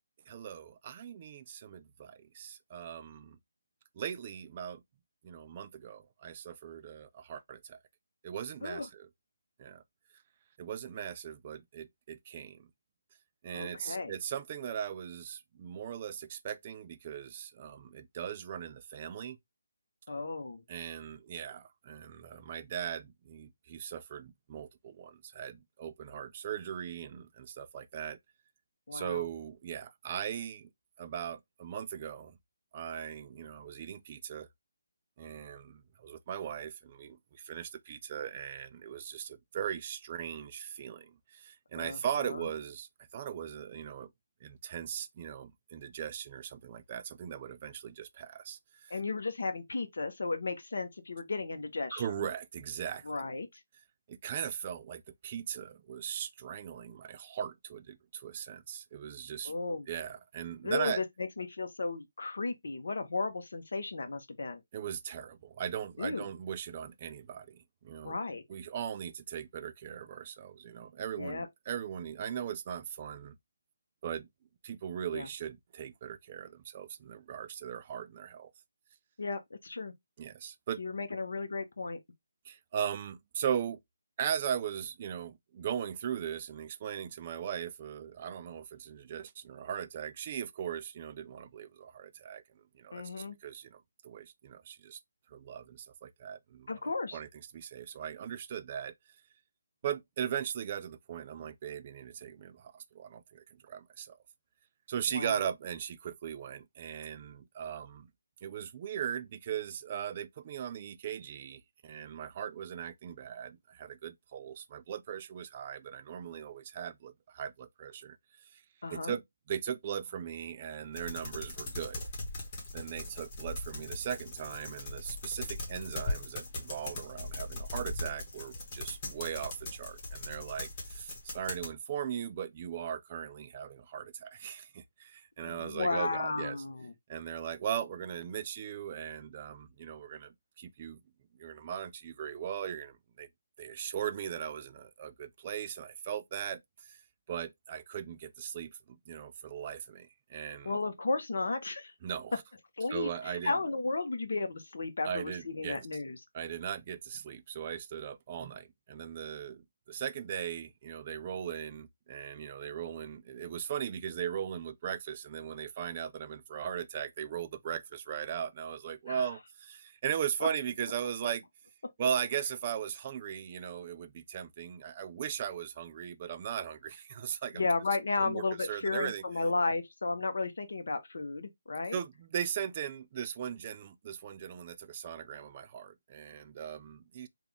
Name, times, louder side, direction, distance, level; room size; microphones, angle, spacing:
voice 1, 0.3-3.4 4.0-4.8 5.2-7.8 8.2-9.1 9.6-9.8 10.6-12.7 13.4-19.4 20.7-28.2 28.9-30.7 31.0-32.4 32.7-34.5 35.2-44.1 44.4-48.9 51.9-53.2 54.1-59.5 59.9-61.0 64.7-68.2 68.5-73.4 74.0-74.3 74.6-78.5 80.2-80.8 82.5-83.8 84.2-95.0 95.3-96.8 97.1-97.3 97.5-98.9 99.8-104.2 104.9-108.1 108.4-118.6 118.9-119.2 119.5-122.0 122.7-136.6 137.1-141.0 141.4-143.3 143.6-147.0 147.3-150.8 152.0-152.3 152.9-153.5 155.0-155.9 156.3-171.5 172.0-177.7 178.2-179.2 181.9-187.3, right 9 dB, 25° right, 0.3 m, -38 dB
voice 2, 13.5-14.2 20.1-20.6 28.9-29.2 41.8-42.4 48.9-52.3 53.0-53.5 59.4-59.9 60.6-64.6 66.0-66.3 68.0-68.4 71.2-71.5 75.1-75.3 79.2-79.9 80.8-82.0 92.9-93.4 96.7-97.2 105.1-105.4 118.8-119.1 135.4-136.9 150.6-151.9 152.8-156.2 169.1-169.3 170.4-170.5 177.5-182.0, left 3 dB, 70° left, 0.9 m, -34 dB
sound 1, 121.0-131.7, left 2 dB, 25° left, 1.2 m, -39 dB
3.5 x 2.4 x 3.4 m
hypercardioid pair, 170°, 0 cm